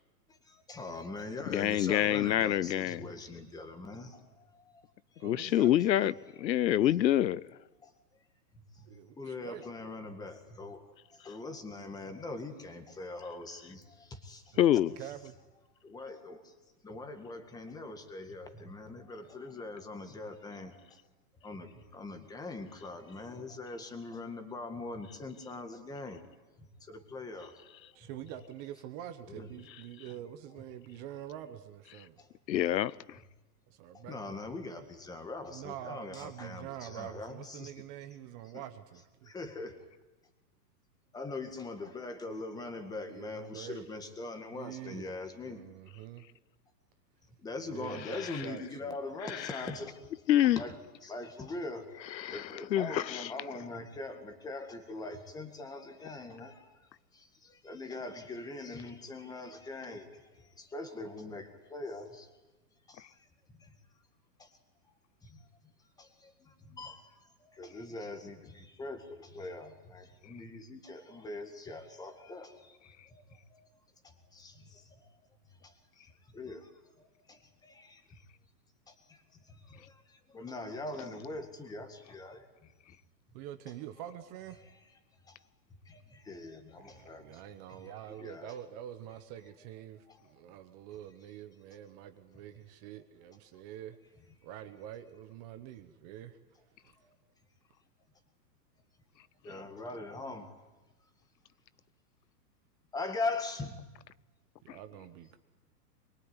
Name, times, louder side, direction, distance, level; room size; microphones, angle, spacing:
voice 1, 0.3-4.9 5.1-5.6 7.8-7.9 8.5-8.9 9.2-10.8 11.1-14.6 15.8-16.5 16.8-20.9 21.4-26.2 26.6-27.6 28.0-28.1 29.3-29.5 32.2-32.3 33.9-37.8 39.2-39.8 41.1-45.6 47.4-50.1 50.6-50.7 51.0-51.9 52.3-62.3 62.9-63.2 63.5-63.8 64.4-64.5 65.2-65.4 66.0-67.0 67.4-73.7 74.0-75.1 75.6-76.7 77.0-78.2 78.9-82.5 85.3-85.4 85.9-87.4 87.7-87.8 88.2-88.6 90.1-90.2 99.4-100.5 102.9-103.9, left 3 dB, 5° left, 1.9 m, -42 dB
voice 2, 1.5-3.1 5.2-6.1 6.4-7.4 14.6-14.9 32.5-33.2 49.3-49.5 50.3-50.6 52.2-53.3 104.7-104.8, left 12 dB, 90° left, 0.9 m, -26 dB
voice 3, 5.2-6.2 8.9-9.7 14.5-15.4 19.1-19.3 27.9-32.2 33.7-34.4 35.4-39.3 42.2-42.4 43.0-43.9 44.5-45.2 45.4-46.3 47.6-49.0 83.3-84.6 86.8-94.0 94.4-96.4 96.8-96.9 104.6-105.4, right 11 dB, 25° right, 1.0 m, -46 dB
24.0 x 22.0 x 9.7 m
hypercardioid pair, 160°, 50 cm